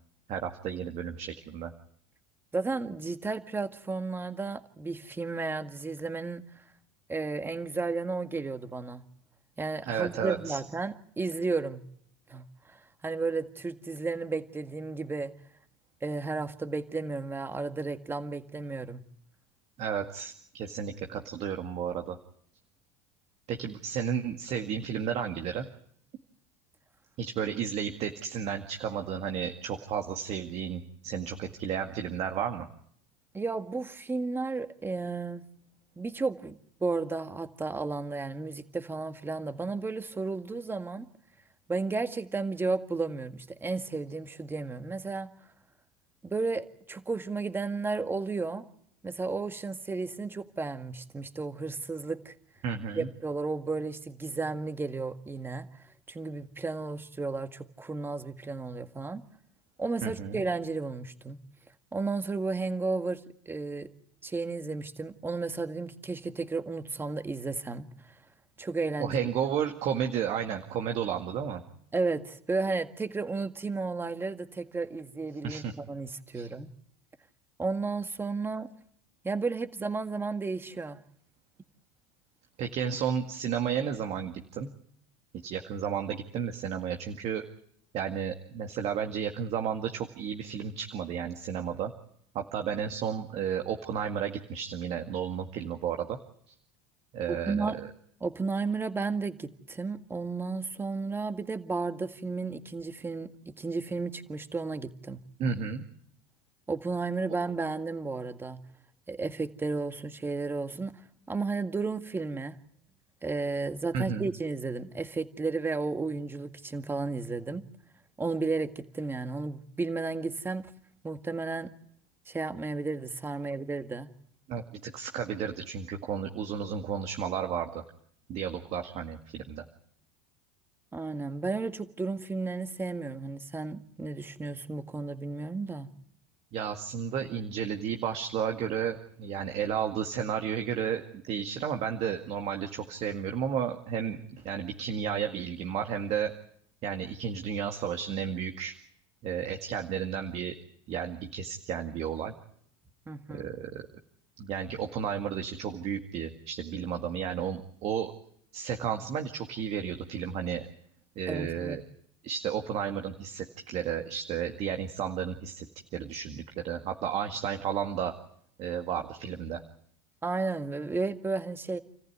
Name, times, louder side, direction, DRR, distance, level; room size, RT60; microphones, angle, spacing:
voice 1, 0.3-1.7 9.8-10.6 19.8-22.2 23.5-25.7 27.2-32.7 52.6-53.1 60.0-60.4 69.0-71.6 75.4-75.7 76.3-76.5 82.6-84.7 85.4-87.5 87.9-91.9 92.3-96.2 97.1-97.9 105.4-105.8 113.9-114.3 124.5-127.8 128.3-129.6 136.5-146.3 146.8-148.7 149.2-150.5 150.9-152.3 153.3-153.9 154.4-158.1 158.5-160.7 161.2-161.8 162.2-165.7 165.9-168.1 168.6-169.6, right 8 dB, 50° right, 4 dB, 2.0 m, -32 dB
voice 2, 2.5-6.6 7.1-9.0 9.6-11.8 12.3-15.3 16.0-19.0 33.3-35.4 35.9-41.0 41.7-45.3 46.2-48.6 49.0-52.3 52.9-59.2 59.8-61.4 61.9-63.9 64.2-68.1 68.6-69.2 71.9-76.7 77.6-78.7 79.2-81.0 97.3-97.8 98.2-105.2 106.7-108.6 109.1-111.0 111.3-112.6 113.2-117.6 118.2-120.7 121.0-121.7 122.2-124.1 130.9-135.9 153.1-153.5 161.3-161.8 170.2-171.8, right 3 dB, 15° right, 9 dB, 1.8 m, -33 dB
28.5 x 14.5 x 9.6 m, 0.67 s
supercardioid pair, 100°, 14 cm